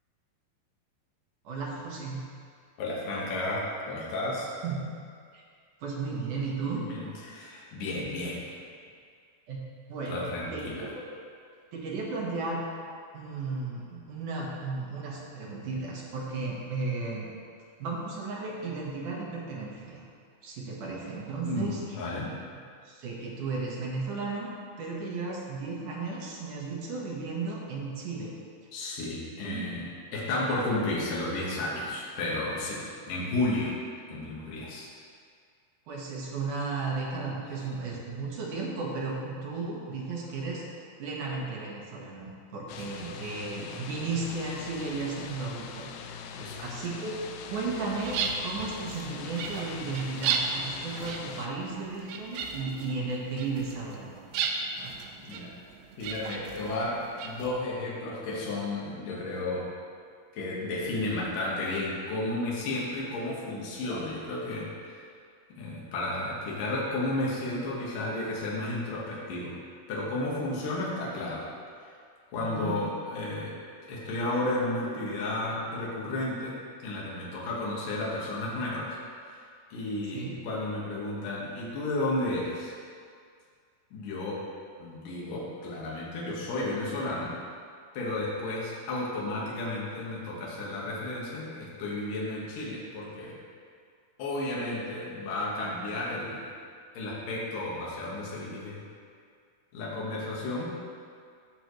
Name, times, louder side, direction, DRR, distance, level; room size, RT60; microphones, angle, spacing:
voice 1, 1.4-2.2 4.6-4.8 5.3-5.4 5.8-6.8 9.5-9.6 9.9-11.0 11.7-12.6 13.1-17.3 17.8-20.0 20.4-21.8 22.8-24.5 24.8-28.3 29.4-29.7 35.9-40.6 41.0-45.9 46.6-47.1 47.5-54.1 72.4-72.8 80.1-80.4, right 3 dB, 60° right, -4 dB, 2.8 m, -34 dB
voice 2, 2.8-4.5 6.7-8.4 10.1-10.9 21.4-21.7 21.9-22.3 28.7-29.8 30.1-33.8 34.1-34.9 46.3-46.7 55.2-55.5 56.0-59.7 60.3-65.0 65.6-69.5 69.9-71.5 72.3-73.5 73.9-76.6 76.8-78.9 79.3-79.4 79.7-82.7 83.9-84.4 84.8-87.3 87.9-93.4 94.2-96.4 96.9-98.8 99.7-100.7, left 2 dB, 65° left, -5 dB, 3.1 m, -32 dB
sound 1, 42.7-51.5, left 6 dB, 85° left, 2.4 m, -42 dB
sound 2, 47.7-57.5, right 5 dB, 80° right, 2.5 m, -35 dB
16.0 x 6.1 x 3.2 m, 2.2 s
omnidirectional pair, 4.3 m